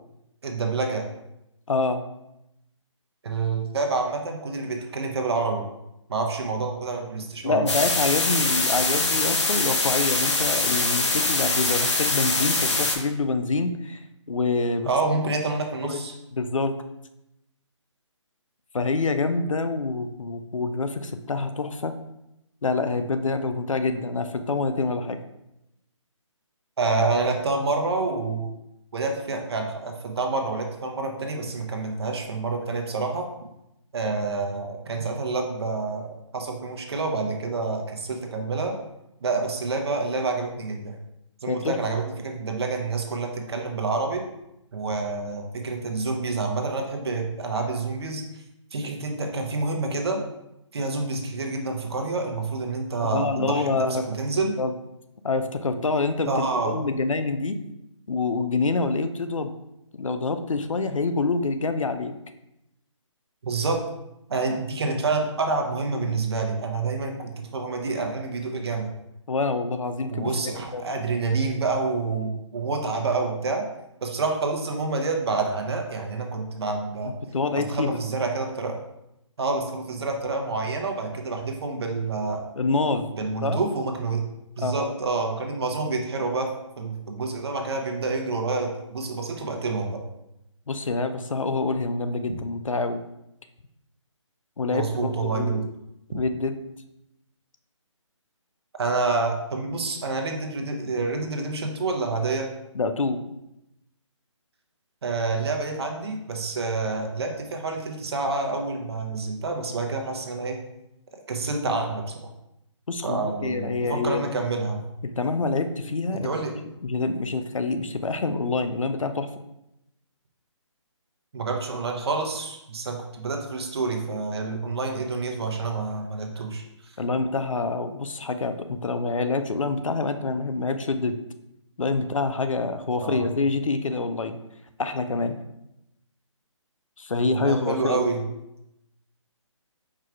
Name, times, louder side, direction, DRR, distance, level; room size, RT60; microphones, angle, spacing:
voice 1, 0.4-1.1 3.2-5.7 6.1-7.7 14.9-16.1 26.8-28.5 28.9-33.3 33.9-38.7 39.2-41.0 41.4-44.2 44.7-48.4 48.7-50.2 50.7-54.5 56.3-56.7 63.4-63.8 64.3-68.9 70.1-73.7 74.0-77.2 77.5-78.8 79.4-82.4 83.2-84.2 84.6-86.5 86.8-90.0 94.7-95.6 98.8-102.5 105.0-110.6 111.3-112.3 113.0-114.8 116.1-116.5 121.3-126.9 133.0-133.3 137.3-138.2, right 3 dB, 55° right, 3 dB, 0.8 m, -28 dB
voice 2, 1.7-2.0 7.4-14.9 15.8-16.0 16.3-16.7 18.7-21.9 22.6-25.2 41.5-41.8 53.1-54.1 54.4-54.7 55.2-57.6 58.1-59.5 59.9-62.1 69.3-70.3 70.7-70.9 77.3-78.0 82.6-83.1 83.4-83.6 84.6-84.9 90.7-93.0 94.6-95.7 96.1-96.6 102.7-103.2 112.9-114.3 115.2-116.3 116.8-119.3 127.0-131.2 131.8-134.4 134.8-135.4 137.0-138.1, left 3 dB, 90° left, 9 dB, 0.5 m, -26 dB
sound 1, 7.7-13.0, left 2 dB, 65° left, 0.9 m, -23 dB
4.7 x 2.4 x 4.5 m, 0.87 s
figure-of-eight pair, 150°, 16 cm